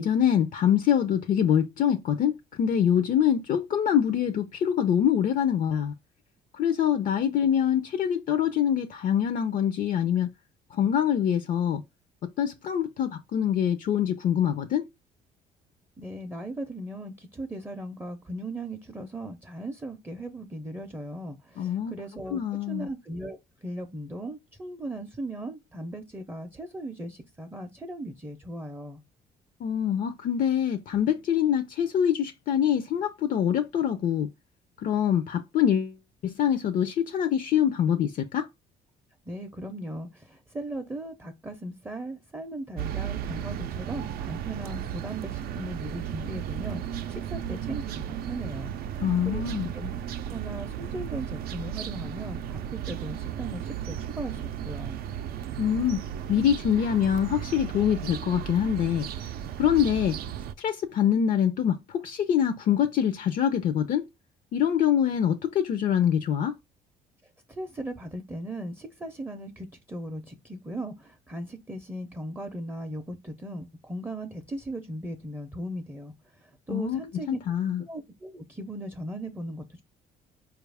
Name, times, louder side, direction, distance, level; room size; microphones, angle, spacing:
voice 1, 0.0-2.3 2.6-5.9 6.5-10.3 10.8-11.8 12.4-14.8 21.6-21.9 22.3-22.9 29.6-34.3 34.8-36.0 36.2-38.5 49.0-49.7 55.6-56.0 56.3-59.1 59.6-60.2 60.6-64.0 64.5-66.5 76.7-77.0 77.3-77.8, left 9 dB, 50° left, 0.5 m, -24 dB
voice 2, 16.0-29.0 39.3-49.9 50.3-55.0 67.5-76.1 76.7-77.4 77.9-79.8, right 1 dB, 10° right, 0.5 m, -38 dB
sound 1, 42.8-60.5, right 10 dB, 65° right, 0.5 m, -35 dB
4.6 x 2.4 x 3.3 m
cardioid pair, 110°, 17 cm